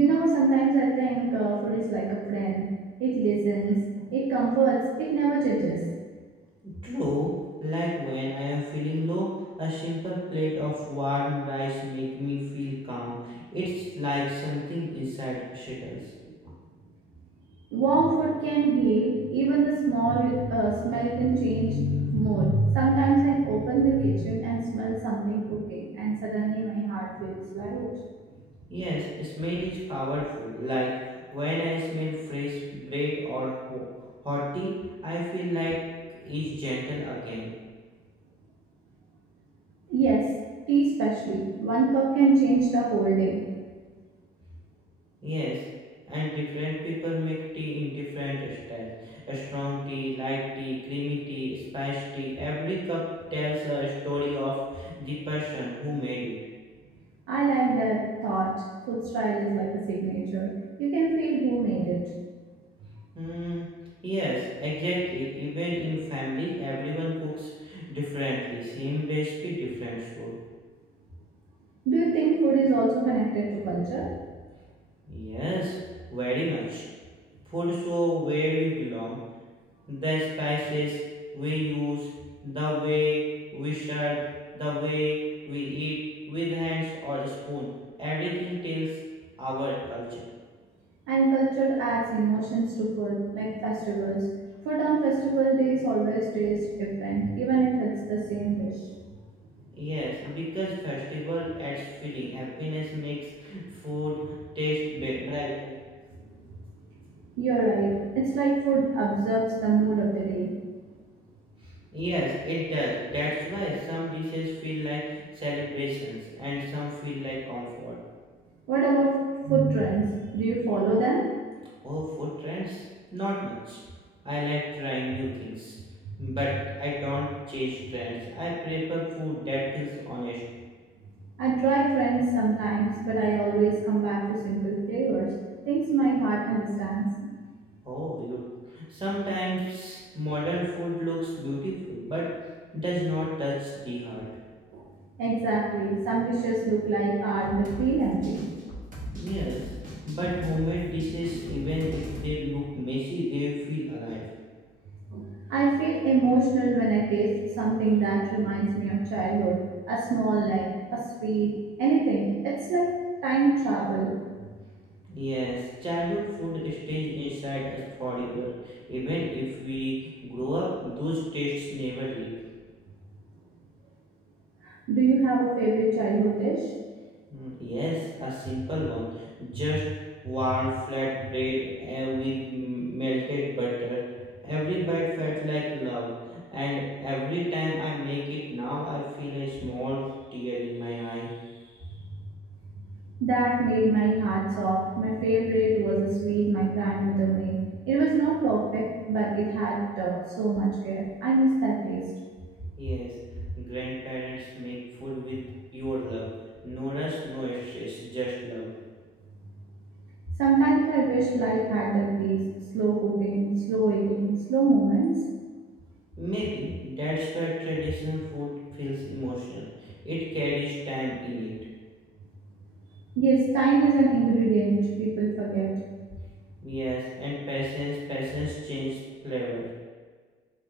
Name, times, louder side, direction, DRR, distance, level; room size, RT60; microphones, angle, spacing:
voice 1, 0.0-2.7 3.0-5.9 17.7-27.9 39.9-40.3 40.7-43.4 57.3-58.5 58.9-62.0 71.9-74.1 91.1-94.3 94.7-98.8 107.4-110.5 118.7-121.3 126.2-126.3 131.4-135.3 135.7-137.1 144.7-144.8 145.2-148.5 155.1-155.2 155.5-159.6 159.9-161.5 161.8-162.9 163.2-164.1 174.6-176.7 193.2-202.0 210.4-212.4 212.7-215.2 223.2-225.8, right 3 dB, 80° right, -3 dB, 0.5 m, -25 dB
voice 2, 6.8-7.3 7.6-16.1 16.4-16.5 28.7-33.8 34.2-34.7 35.0-35.8 36.2-37.5 45.2-45.6 46.1-53.0 53.3-56.3 63.1-63.7 64.0-70.3 75.1-75.8 76.1-76.8 77.4-79.2 79.9-81.0 81.3-82.1 82.4-83.2 83.5-84.2 84.5-85.2 85.5-86.0 86.3-87.7 88.0-89.0 89.4-90.2 99.8-105.7 111.6-118.0 121.8-122.8 123.1-123.8 124.2-125.8 126.2-126.5 126.8-130.4 137.8-138.4 138.7-142.3 142.7-144.2 149.1-154.3 165.1-172.3 177.3-179.8 180.2-184.0 184.4-190.0 190.3-191.8 202.8-206.3 206.6-208.7 216.2-221.5 226.6-229.7, equal, 25° right, -6 dB, 1.4 m, -31 dB
sound 1, 147.4-152.3, right 1 dB, 40° right, 1.0 m, -38 dB
3.7 x 2.5 x 2.5 m, 1.4 s
hypercardioid pair, 45°, 21 cm